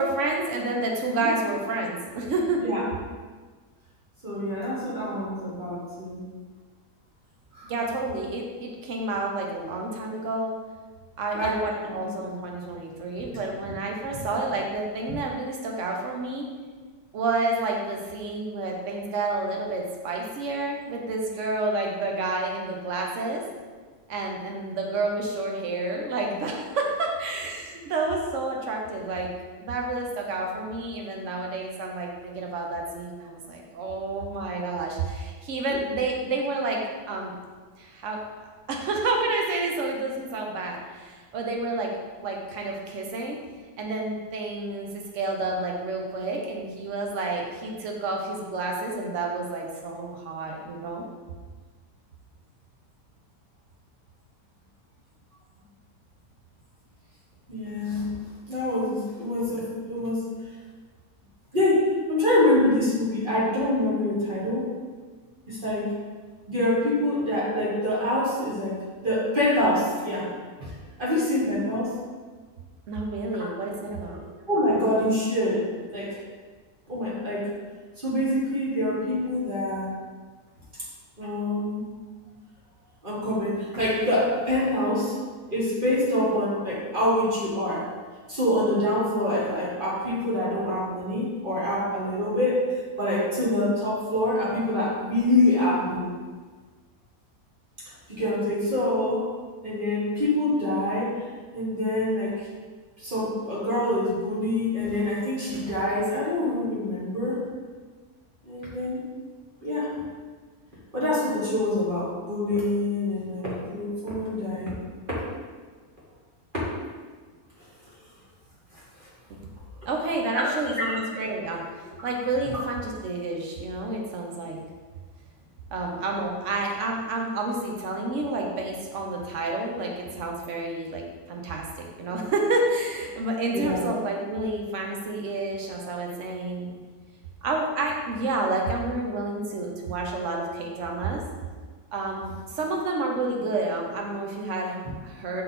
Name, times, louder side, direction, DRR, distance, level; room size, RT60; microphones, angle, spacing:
voice 1, 0.0-2.6 7.7-10.5 11.2-16.5 17.1-23.4 24.1-29.3 29.6-36.8 37.1-37.4 37.8-38.2 38.7-41.9 42.2-43.4 43.8-51.1 72.9-74.2 119.9-124.6 125.7-136.8 137.4-141.2 141.9-145.4, right 2 dB, 55° right, 1 dB, 1.1 m, -29 dB
voice 2, 4.2-6.2 7.5-7.7 11.3-11.6 11.9-12.0 35.7-35.8 57.5-58.1 58.5-60.2 61.5-64.6 65.5-65.9 66.5-68.8 69.0-70.3 70.6-70.7 71.0-71.9 73.4-73.5 74.5-75.6 75.9-76.2 76.9-77.5 78.0-79.9 81.2-81.8 83.0-85.1 85.5-87.9 88.3-92.6 93.0-96.1 98.1-99.3 99.6-101.2 101.5-102.5 103.0-107.4 108.4-109.0 109.6-109.9 110.9-114.7 119.0-119.1 120.4-120.5 120.8-121.2 133.5-133.8, left 1 dB, 30° right, -7 dB, 1.6 m, -25 dB
6.0 x 3.8 x 4.2 m, 1.4 s
omnidirectional pair, 1.8 m